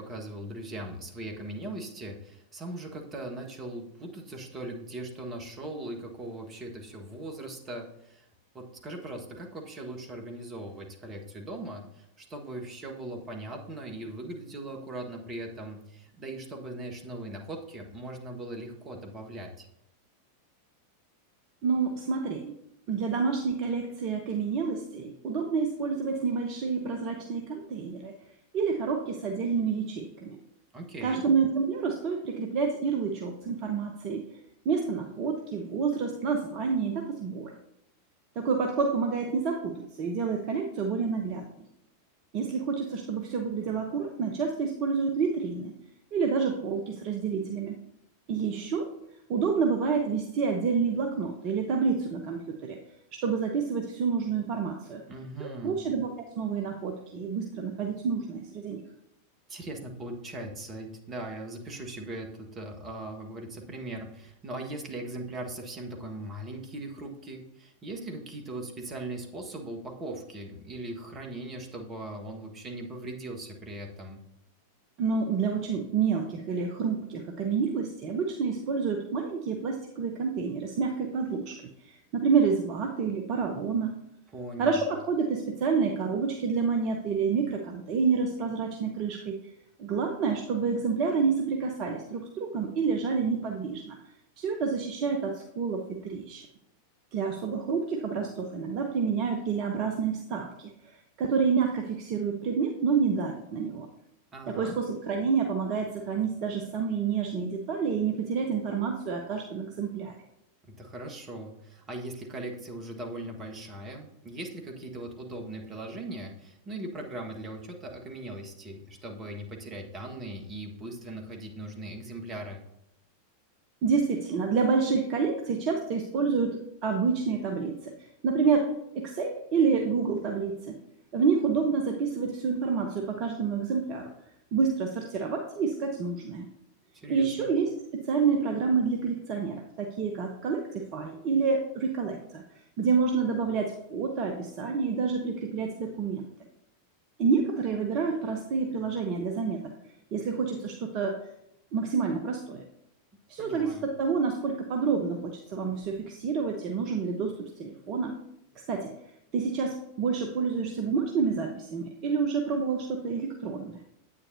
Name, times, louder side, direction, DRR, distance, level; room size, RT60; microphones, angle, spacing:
voice 1, 0.0-8.3 8.5-19.7 30.7-31.2 55.1-55.8 59.5-74.2 84.3-84.8 104.3-104.8 110.6-122.6 136.9-137.5 153.4-153.9, right 1 dB, 25° right, 3 dB, 1.6 m, -39 dB
voice 2, 21.6-22.5 22.9-28.1 28.5-30.4 31.0-34.2 34.6-37.6 38.4-41.4 42.3-45.7 46.1-47.7 48.3-48.9 49.3-52.8 53.1-55.0 55.4-58.8 75.0-84.0 84.6-89.4 89.8-94.0 94.4-96.5 97.1-100.7 101.2-103.9 104.5-110.2 123.8-127.9 128.2-130.7 131.1-134.1 134.5-136.5 137.1-142.4 142.8-146.3 147.2-149.6 150.1-151.2 151.7-152.6 153.3-158.2 158.7-158.9 159.3-163.8, right 5 dB, 40° right, 3 dB, 0.9 m, -28 dB
9.8 x 8.5 x 2.7 m, 0.80 s
figure-of-eight pair, 90°, 0 cm